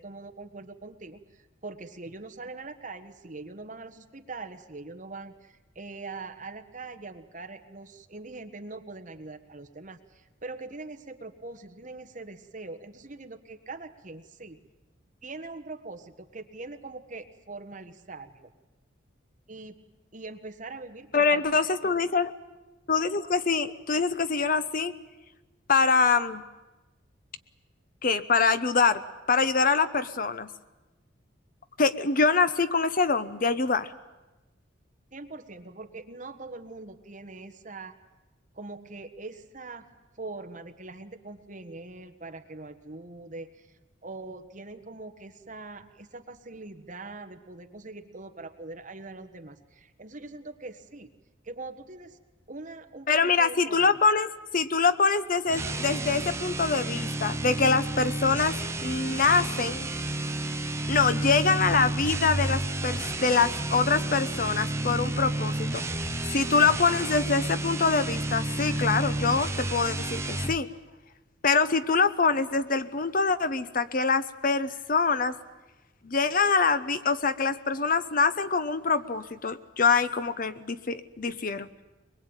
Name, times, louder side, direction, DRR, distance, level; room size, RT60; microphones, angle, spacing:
voice 1, 0.0-14.6 15.2-18.5 19.5-19.7 20.1-21.4 35.1-38.0 38.5-39.9 40.2-51.1 51.4-52.2 52.5-53.9, right 3 dB, 40° right, 7 dB, 1.4 m, -42 dB
voice 2, 21.1-22.3 22.9-24.9 25.7-26.4 28.0-29.0 29.3-30.5 31.8-33.9 53.1-58.5 58.8-59.9 60.9-65.8 66.3-70.7 71.4-75.4 76.0-81.7, left 4 dB, 45° left, 13 dB, 0.8 m, -24 dB
sound 1, 55.5-70.6, right 1 dB, 15° right, 0.9 m, -31 dB
22.5 x 22.0 x 9.0 m, 1.1 s
head